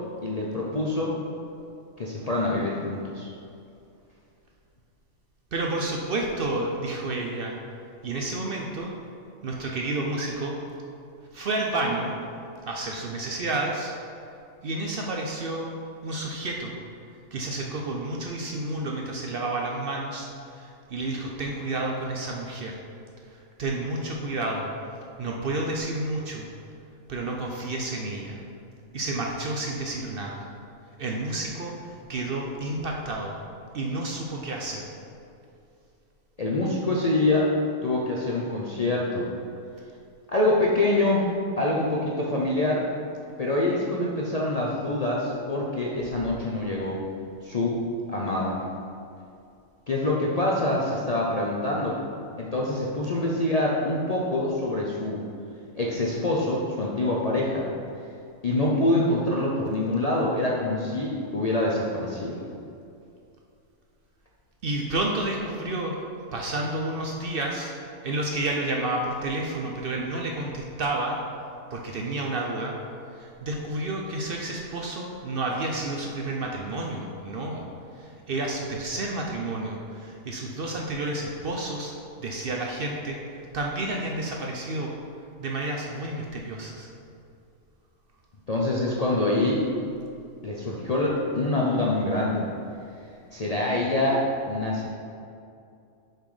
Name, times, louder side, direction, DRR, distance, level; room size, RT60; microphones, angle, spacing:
voice 1, 0.2-1.2 2.0-3.3 36.4-37.5 37.8-39.3 40.3-41.3 41.6-42.8 43.4-47.0 47.4-47.8 48.1-48.6 49.9-52.0 52.4-55.2 55.8-57.7 58.4-62.3 88.5-89.7 90.4-92.4 93.3-94.9, left 2 dB, 45° left, -4 dB, 0.5 m, -25 dB
voice 2, 5.5-7.6 8.0-8.9 9.4-10.6 11.3-12.2 12.7-13.9 14.6-15.7 16.0-16.8 17.3-22.8 23.6-24.7 25.2-26.5 27.1-28.4 28.9-30.5 31.0-33.4 33.7-34.9 64.6-66.0 66.3-67.7 68.0-71.2 71.7-72.8 73.1-77.6 77.9-81.9 82.2-83.2 83.5-84.9 85.4-86.9, right 2 dB, 55° right, 0 dB, 0.7 m, -30 dB
6.5 x 4.2 x 4.8 m, 2.5 s
omnidirectional pair, 1.4 m